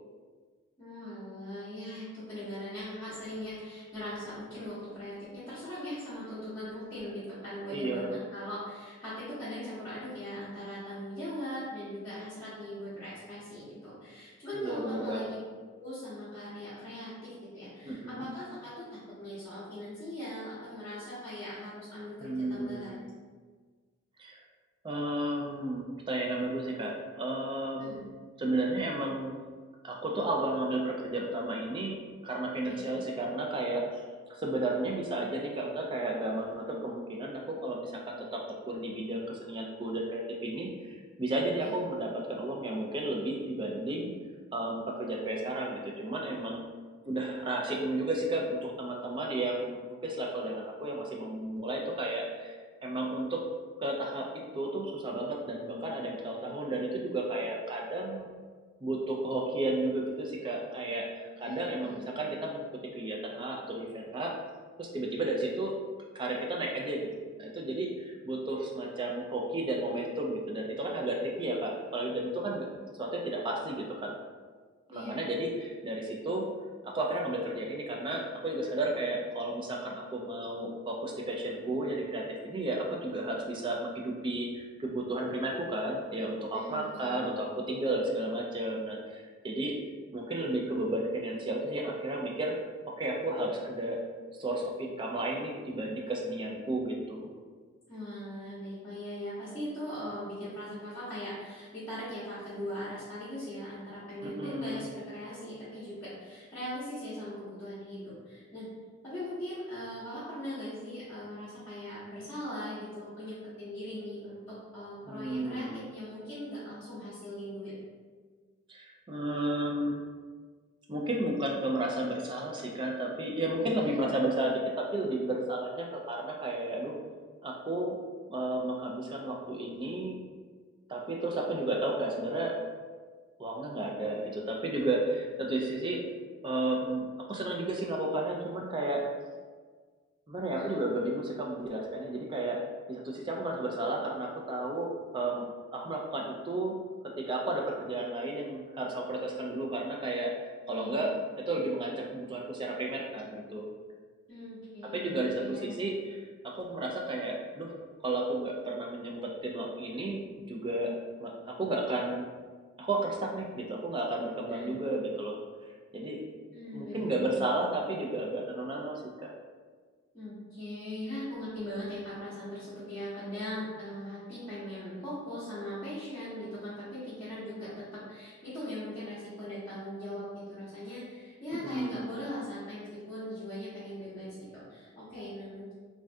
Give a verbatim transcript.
Oalah, ya itu kedengarannya Kakak sering ya, ngerasa mungkin waktu kreatifnya terserap ya sama tuntutan rutin gitu kan. Wajar Iya. banget kalau hati tuh kadang campur aduk ya antara tanggung jawab dan juga hasrat nih buat berekspresi gitu. Cuman Bener kalau bener, Kakak Kak. lagi fokus sama karya kreatif gitu ya, Mhm. apakah Kakak tuh takut nih soal finansial atau ngerasa kayak harus ambil kerja tambahan? Mmm. Mmm, pertanyaan yang bagus sih, Kak. Mhm. Mmm, sebenarnya emang aku tuh awal ngambil pekerjaan utama ini karena finansial Oke. sih, karena kayak sebenarnya bisa aja nih, Kak, maksudnya kayak nggak menutup kemungkinan aku kalau misalkan tetap tekun di bidang kesenianku dan kreatif ini, bisa aja nih aku Mhm. mendapatkan uang yang mungkin lebih dibanding, mmm, pekerjaanku yang sekarang gitu. Cuman emang udah rahasia umum juga sih, Kak, untuk teman-teman yang mungkin selevel dengan aku yang masih mau memulai itu kayak emang untuk ke tahap itu tuh susah banget dan bahkan ada yang bertahun-tahun dan itu juga kayak kadang butuh kehokian juga gitu sih, Kak. Kayak kadang emang Mmm. misalkan kita mengikuti kegiatan A atau event A, terus tiba-tiba dari situ karir kita naik aja gitu. Nah itu jadi butuh semacam hoki dan momentum gitu dan itu kan agak tricky ya, Kak, apalagi dan itu kan nggak sesuatu yang tidak pasti gitu kan. Makanya Iya. jadi dari situ, aku akhirnya ngambil kerjaan ini karena aku juga sadar kayak kalau misalkan aku mau fokus di passion-ku jadi kreatif ini ya aku juga harus bisa menghidupi kebutuhan primerku kan, ya untuk aku Mmm, makan, betul. untuk aku tinggal dan segala macam. Nah, jadi mungkin lebih ke beban finansial itu sih yang akhirnya mikir, "Oke aku harus ada source of income lain nih dibanding kesenianku," gitu. Oalah, baiklah, iya ya, pasti itu, eee, bikin perasaan Kakak kayak ditarik ya, Kak, ke dua arah sekaligus ya, antara pengen bebas Mhm. berkreasi, tapi juga realistis ya sama kebutuhan hidup. Nah, tapi mungkin, eee, Kakak pernah nggak sih, eee, ngerasa kayak bersalah gitu waktu nyempetin diri nih untuk, eee, proyek kreatif Mmm. yang mungkin nggak langsung hasilin duit? Mmm, mungkin bukan ke merasa bersalah sih, Kak, tapi ya mungkin lebih Mhm. merasa bersalah dikit, tapi lebih bersalahnya ke karena kayak, "Aduh, aku, eee, menghabiskan waktu ini, tapi terus aku juga tahu kayak sebenarnya uangnya nggak ada," gitu. Tapi juga satu sisi, mmm, aku senang juga sih melakukannya, cuman kayak gimana ya, aku juga agak bingung sih, Kak, menjelaskannya. Jadi kayak di satu sisi aku merasa bersalah karena aku tahu, mmm, aku melakukan itu ketika aku ada pekerjaan lain yang harus aku prioritaskan dulu, karena kayak kalau enggak Mmm. itu lebih mengancam kebutuhanku secara primer kan, gitu. Oke, Tapi juga di satu iya. sisi, aku merasa kayak, "Duh, kalau aku nggak pernah menyempetin waktu ini juga me aku nggak akan aku akan stuck nih," gitu, "aku nggak akan berkembang Mmm. juga," gitu loh. Jadi mungkin nggak Mmm. bersalah, tapi juga agak nano-nano sih, Kak. Oke, ya aku ngerti banget ya Kak perasaan tersebut ya. Kadang, eee, hati pengen fokus sama passion gitu kan, tapi pikiran juga tetap ngitung ya mungkin resiko dan tanggung jawab gitu. Rasanya ya kayak nggak Mhm. boleh lah santai meskipun jiwanya pengen bebas gitu. Oke, nah mungkin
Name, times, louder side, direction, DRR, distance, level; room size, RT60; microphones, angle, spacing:
voice 1, 0.8-15.4 15.7-23.0 27.8-28.1 32.7-32.9 41.6-41.7 61.4-62.3 74.9-75.2 86.5-87.4 97.9-108.7 109.0-117.7 123.6-124.0 140.5-140.9 150.7-151.0 154.3-155.7 164.5-164.7 166.5-167.4 170.1-185.7, left 1 dB, 20° left, -14 dB, 0.8 m, -40 dB
voice 2, 7.7-8.2 14.5-15.3 17.9-18.3 22.2-23.0 24.2-24.4 24.8-28.0 28.4-29.4 29.8-32.0 32.2-34.0 34.3-44.1 44.5-46.6 47.1-53.4 53.8-58.3 58.8-62.7 63.0-64.3 64.8-65.7 66.1-67.1 67.4-72.7 73.0-74.1 74.9-76.5 76.8-89.8 90.1-92.6 93.0-94.0 94.3-97.3 104.2-104.8 115.1-115.8 118.7-120.0 120.9-126.9 127.4-128.0 128.3-130.2 130.9-132.6 133.4-136.0 136.4-139.1 140.3-142.6 142.9-145.5 145.7-146.8 147.2-153.7 154.9-157.8 158.0-160.2 160.5-160.9 161.2-162.3 162.8-165.4 165.9-166.3 166.7-169.3 181.6-182.1, right 1 dB, 25° right, 0 dB, 0.3 m, -33 dB
2.6 x 2.3 x 3.2 m, 1.5 s
head